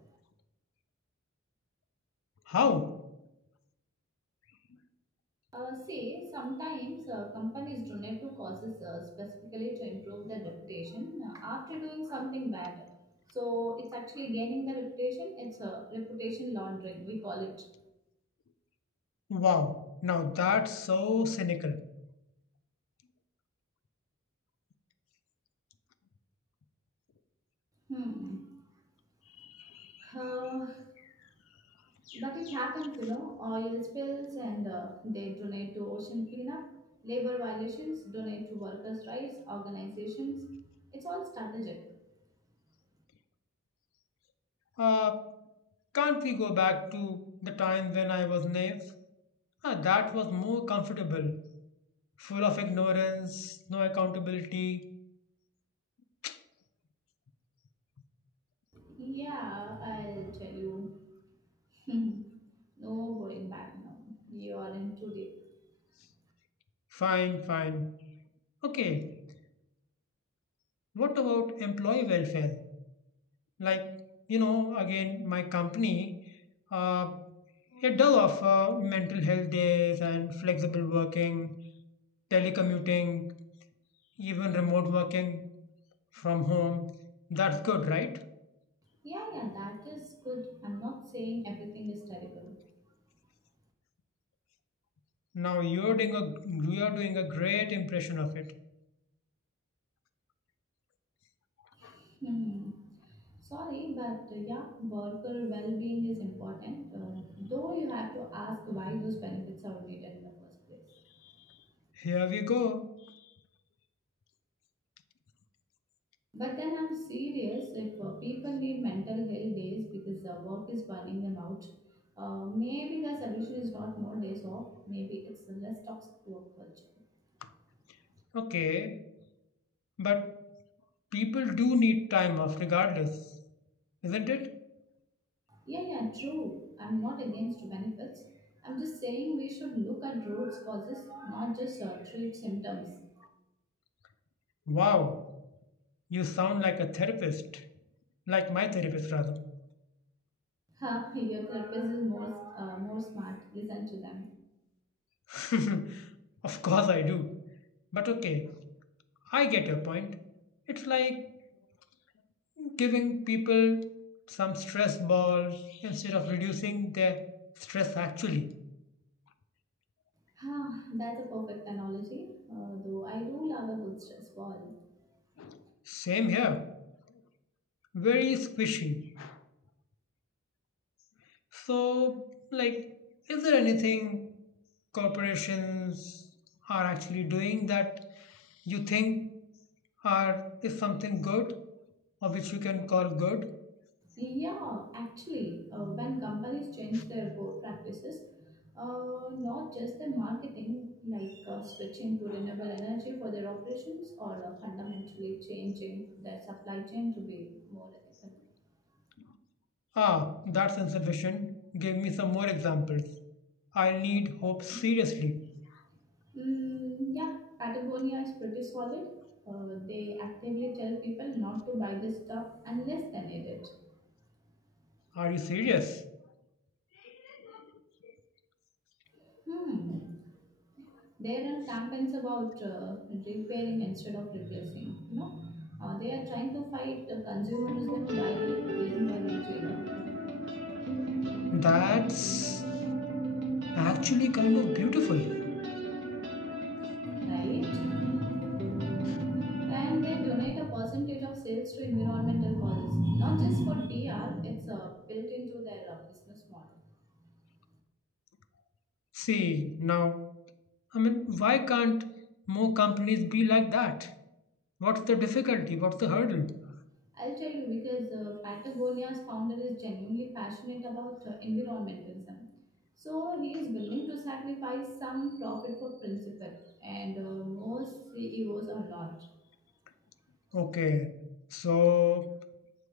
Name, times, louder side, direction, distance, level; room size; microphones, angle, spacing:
voice 1, 2.5-2.9 19.3-21.8 29.4-29.9 32.1-32.2 44.8-45.3 45.9-48.8 49.6-51.4 52.2-54.8 56.2-56.4 66.9-67.9 68.6-69.1 70.9-72.6 73.6-73.9 74.3-76.1 76.7-77.2 77.7-81.5 82.3-83.2 84.2-85.4 86.1-86.9 87.3-88.2 95.3-98.5 101.8-101.9 112.0-112.9 128.3-129.0 130.0-130.3 131.1-133.1 134.0-134.5 144.7-145.2 146.1-147.6 148.3-149.4 155.3-156.0 156.4-157.3 157.9-158.5 159.3-160.2 160.7-161.3 162.6-163.8 164.3-167.2 167.6-168.5 175.4-175.6 175.9-176.7 177.9-179.4 181.5-182.3 182.5-182.8 183.3-184.2 184.9-186.2 186.7-187.9 188.7-189.3 190.0-191.5 192.2-193.5 210.0-213.1 213.7-215.4 225.2-226.0 227.0-227.7 228.0-228.1 237.6-237.7 241.5-242.6 243.8-245.3 259.1-260.2 260.9-262.0 262.5-264.1 264.8-266.5 280.5-281.1 281.5-282.3, left 6 dB, 70° left, 0.4 m, -29 dB
voice 2, 5.5-12.9 13.3-17.7 27.9-28.4 30.0-30.8 32.1-36.7 37.0-40.5 40.9-41.8 58.7-60.9 61.9-62.2 62.8-64.0 64.3-65.3 89.0-92.6 101.8-102.8 103.5-110.8 116.3-121.7 122.2-126.7 135.7-138.2 138.6-142.9 150.8-154.3 170.4-174.7 194.2-198.2 198.7-208.3 214.4-214.8 216.3-219.1 219.4-223.7 229.2-230.2 230.8-239.8 247.0-256.8 267.1-272.5 273.0-279.3, equal, 15° right, 0.8 m, -37 dB
sound 1, 237.2-237.3 237.7-250.5, right 1 dB, 60° right, 1.3 m, -34 dB
7.0 x 4.6 x 3.2 m
head